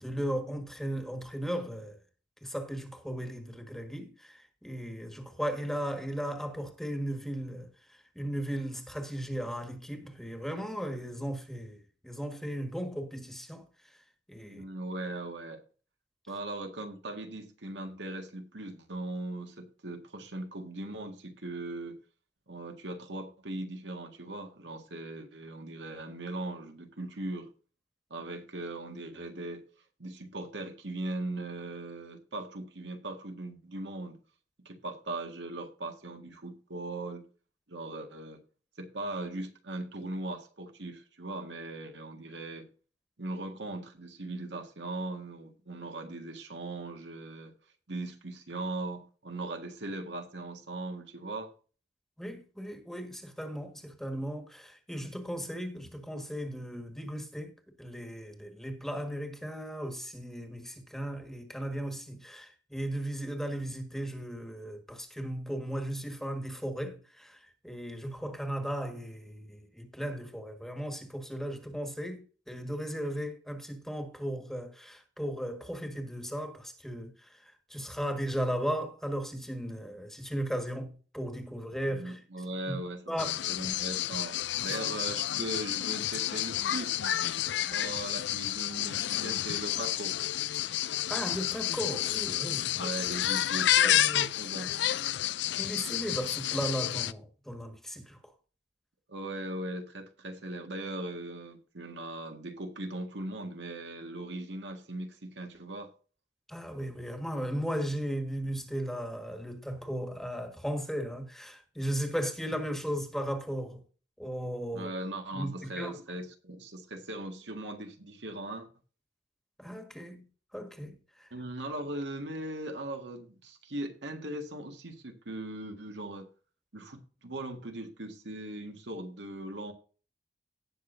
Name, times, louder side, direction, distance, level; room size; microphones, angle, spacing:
voice 1, 0.0-2.0 2.4-14.0 14.3-14.6 52.2-82.2 82.7-83.4 84.7-84.8 91.1-92.7 93.7-94.3 95.6-98.3 106.5-113.8 114.2-114.9 115.3-116.0 119.6-120.2 120.5-121.3, equal, ahead, 1.6 m, -36 dB
voice 2, 14.5-15.6 16.3-22.0 22.5-27.5 28.1-29.6 30.0-34.2 34.7-37.2 37.7-38.4 38.8-42.7 43.2-47.5 47.9-51.5 81.9-83.1 83.5-87.0 87.6-90.2 92.7-94.8 99.1-105.9 114.7-118.7 121.3-126.3 126.7-129.7, right 2 dB, 85° right, 1.7 m, -39 dB
sound 1, 83.2-97.1, left 12 dB, 75° left, 0.4 m, -30 dB
18.0 x 6.2 x 2.6 m
head